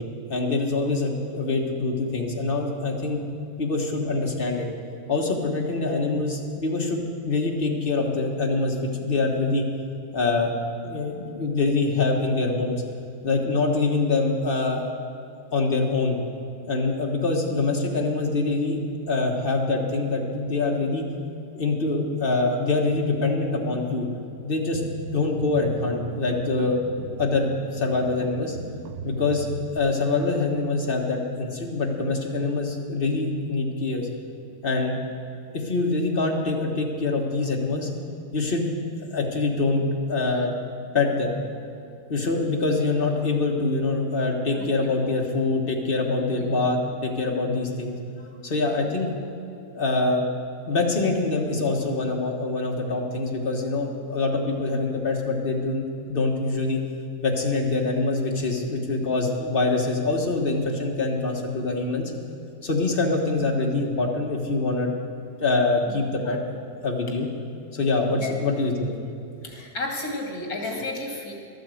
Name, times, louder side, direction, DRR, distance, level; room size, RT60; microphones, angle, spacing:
voice 1, 0.3-3.2 3.6-4.7 5.1-9.6 10.1-10.6 10.8-12.8 13.2-14.8 15.5-16.2 16.7-18.8 19.1-21.0 21.5-24.1 24.4-26.8 27.2-28.6 29.0-29.5 29.7-34.1 34.6-35.0 35.5-37.9 38.3-38.7 39.1-40.5 40.9-41.3 42.1-47.9 48.4-49.1 49.7-50.2 50.7-55.8 56.1-56.8 57.2-62.1 62.6-64.9 65.4-67.3 67.7-68.9, left 3 dB, 40° left, 0 dB, 1.7 m, -24 dB
sound 1, 24.7-29.8, right 5 dB, 90° right, 1.1 m, -39 dB
voice 2, 44.5-45.0 46.3-46.6 48.2-48.3 65.9-66.0 66.3-66.4 68.1-68.3 69.4-71.3, left 2 dB, 80° left, 1 dB, 2.5 m, -33 dB
12.0 x 9.2 x 7.8 m, 2.4 s
omnidirectional pair, 1.6 m